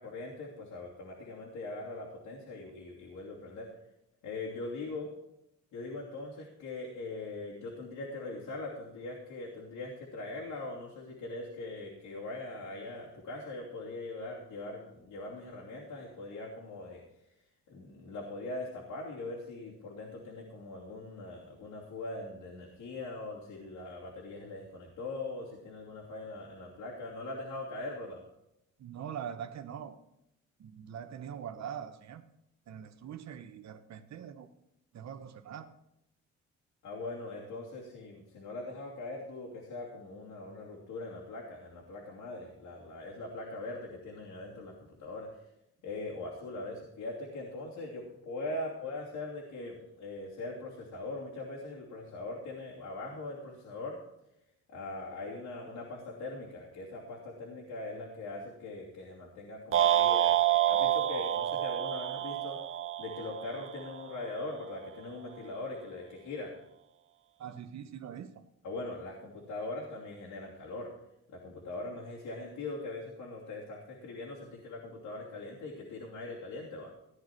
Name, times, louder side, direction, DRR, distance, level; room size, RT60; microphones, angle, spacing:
voice 1, 0.0-3.7 4.2-5.1 5.7-17.0 17.7-28.2 36.8-45.4 45.8-54.0 54.7-60.3 60.7-62.6 63.0-66.5 68.6-70.9 71.3-76.9, left 2 dB, 80° left, -5 dB, 3.0 m, -41 dB
voice 2, 28.8-30.0 30.6-32.2 32.7-34.5 34.9-35.7 67.4-68.4, right 8 dB, 60° right, 9 dB, 1.2 m, -43 dB
sound 1, 59.7-64.0, right 11 dB, 45° right, 0.6 m, -28 dB
16.0 x 9.9 x 4.5 m, 0.84 s
cardioid pair, 90°, 30 cm